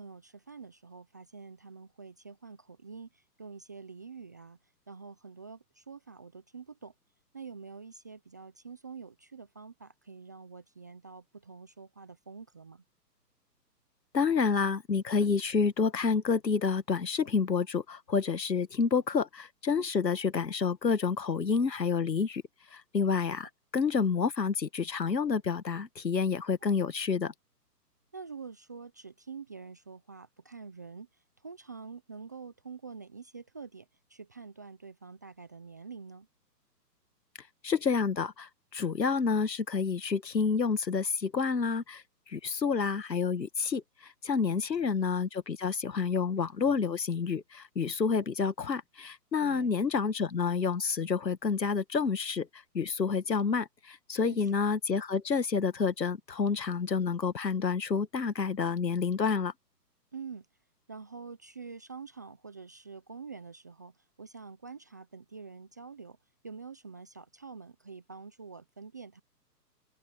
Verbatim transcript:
朋友吃饭的时候，发现他们会切换口音，用一些俚语啊，然后很多说法我都听不懂。那有没有一些比较轻松有趣的方法，可以让我体验到不同说话的风格吗？当然啦，你可以去多看各地的短视频博主，或者是听播客，真实的去感受各种口音还有俚语。另外呀，跟着模仿几句常用的表达，体验也会更有趣的。那如果说只听别人说话，不看人，通常能够通过哪一些特点去判断对方大概的年龄呢？是这样的，主要呢是可以去听用词的习惯啦、语速啦，还有语气。像年轻人呢，就比较喜欢用网络流行语，语速会比较快；那对，年长者呢，用词就会更加的正式，语速会较慢。所以是。呢，结合这些的特征，通常就能够判断出大概的年龄段了。嗯，然后去商场或者是公园的时候，我想观察本地人交流，有没有什么小窍门可以帮助我分辨他？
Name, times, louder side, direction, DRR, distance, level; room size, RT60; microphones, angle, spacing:
voice 1, 0.0-4.6 4.9-6.9 7.3-12.8 19.7-19.8 26.6-26.7 28.1-31.1 31.4-36.3 44.5-44.9 49.4-49.8 54.2-54.5 60.1-60.5 60.9-66.2 66.4-69.2, right 5 dB, 10° right, 0.5 m, -46 dB
voice 2, 14.1-22.4 22.7-27.3 37.6-42.0 42.3-43.8 44.2-52.5 52.7-59.5, left 5 dB, 80° left, 2.0 m, -29 dB
open air
figure-of-eight pair, 140°, 49 cm